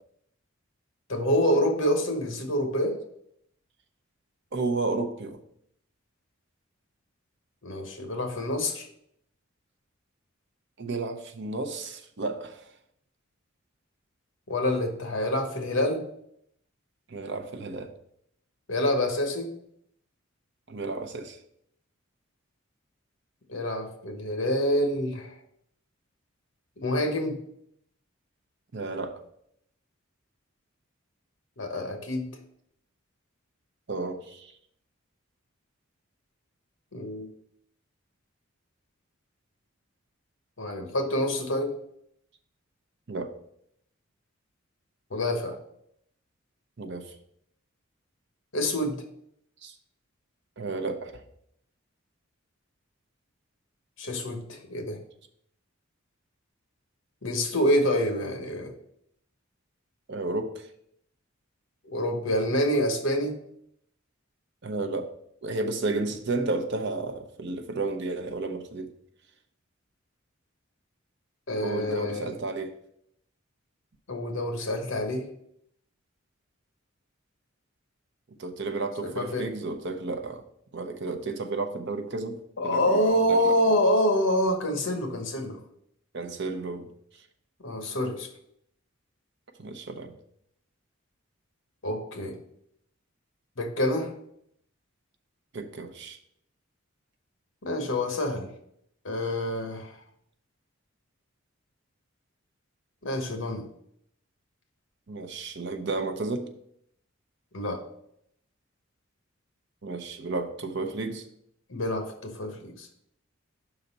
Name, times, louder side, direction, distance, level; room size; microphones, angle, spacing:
voice 1, 1.1-3.0 7.6-8.9 14.5-16.1 18.7-19.5 23.5-25.3 26.8-27.4 31.6-32.3 36.9-37.3 40.6-41.7 45.1-45.6 48.5-49.0 54.0-55.0 57.2-58.7 61.8-63.4 71.5-72.3 74.1-75.3 79.0-79.5 82.6-85.6 87.6-88.3 91.8-92.4 93.6-94.1 97.6-98.5 99.0-100.0 103.0-103.6 107.5-107.8 111.7-112.9, left 1 dB, 65° left, 1.2 m, -27 dB
voice 2, 4.5-5.4 10.8-12.7 17.1-17.9 20.7-21.4 28.7-29.2 33.9-34.5 43.1-43.3 46.8-47.1 49.6-49.7 50.6-51.2 60.1-60.7 64.6-65.1 65.4-68.9 71.6-72.7 78.4-80.4 80.7-83.8 86.1-86.9 89.6-90.1 95.5-96.2 105.1-106.5 109.8-111.3, right 3 dB, 55° right, 0.7 m, -32 dB
5.7 x 4.0 x 5.4 m
head